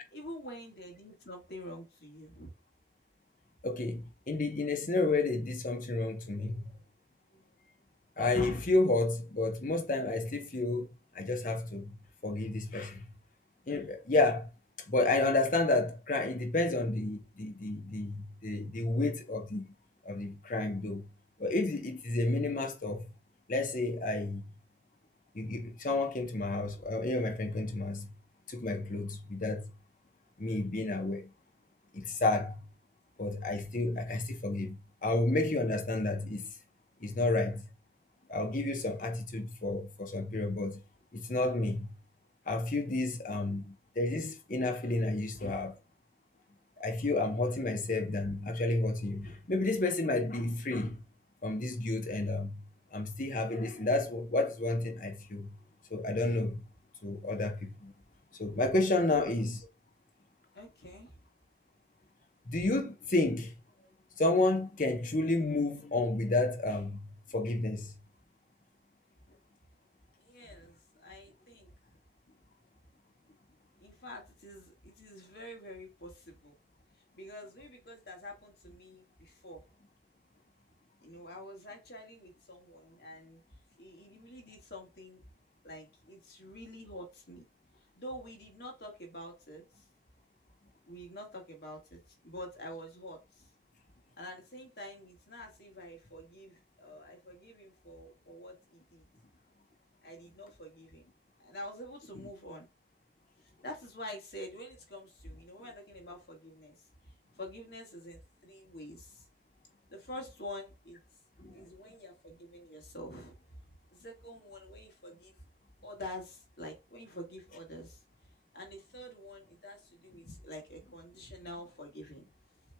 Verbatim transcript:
even when they did something wrong to you. Okay, in the in a scenario where they did something wrong to me, I feel hurt, but most time I still feel I just have to forgive this person. Yeah, yeah, but I understand that crime. It depends on the the the the, the, the weight of the of the crime, though. But if it is a minimal stuff, let's say I if, if someone came to my house, or any of my friend came to my house, took my clothes without me being aware, it's sad, but I still I can still forgive. I will make you understand that it's it's not right. I'll give you some attitude for for some period, but it's not me. I feel this um there's this inner feeling I used to have. I feel I'm hurting myself than actually hurting you. Maybe this person might be free from this guilt, and um, I'm still having this. And that's what, what is one thing I feel. So I don't know to other people. So my question now is: Okay. do you think someone can truly move on without um forgiveness? Yes, I think. In fact, it is it is very very possible, because maybe because it has happened to me before. You know, I was actually with someone, and he, he really did something like it's really hurt me. Though we did not talk about it, we did not talk about it, but I was hurt. And at the same time, it's not as if I forgive uh, I forgive him for for what he did. I did not forgive him, and I was able to move on. That is why I said, when it comes to, you know, when we're talking about forgiveness, forgiveness is in three ways. The first one it's is when you're forgiving yourself. The second one, when you forgive others, like when you forgive others. And the third one, it has to do with like a conditional forgiving.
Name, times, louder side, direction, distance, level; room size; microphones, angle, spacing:
voice 1, 0.1-2.5 59.1-59.2 60.5-61.2 70.2-71.7 73.8-76.5 77.1-79.6 81.0-83.4 83.8-85.2 85.6-87.4 88.0-89.8 90.9-93.5 94.2-99.1 100.0-101.0 101.4-102.7 103.6-106.8 107.4-109.3 109.9-111.0 111.5-113.3 113.9-115.4 115.8-118.0 118.5-122.2, left 1 dB, 65° left, 1.7 m, -47 dB
voice 2, 3.6-6.6 8.2-12.0 12.2-13.0 13.7-14.5 14.9-19.7 20.0-21.1 21.4-23.1 23.5-24.5 25.3-28.1 28.5-29.7 30.4-31.3 31.9-32.6 33.2-36.5 37.0-37.7 38.3-40.8 41.1-41.9 42.5-45.7 46.8-51.0 51.4-52.6 52.9-55.6 55.9-56.6 57.0-57.9 58.4-59.7 62.4-63.5 64.2-67.9 111.4-111.7 120.2-120.4, left 2 dB, 45° left, 1.0 m, -31 dB
6.9 x 3.0 x 2.3 m
head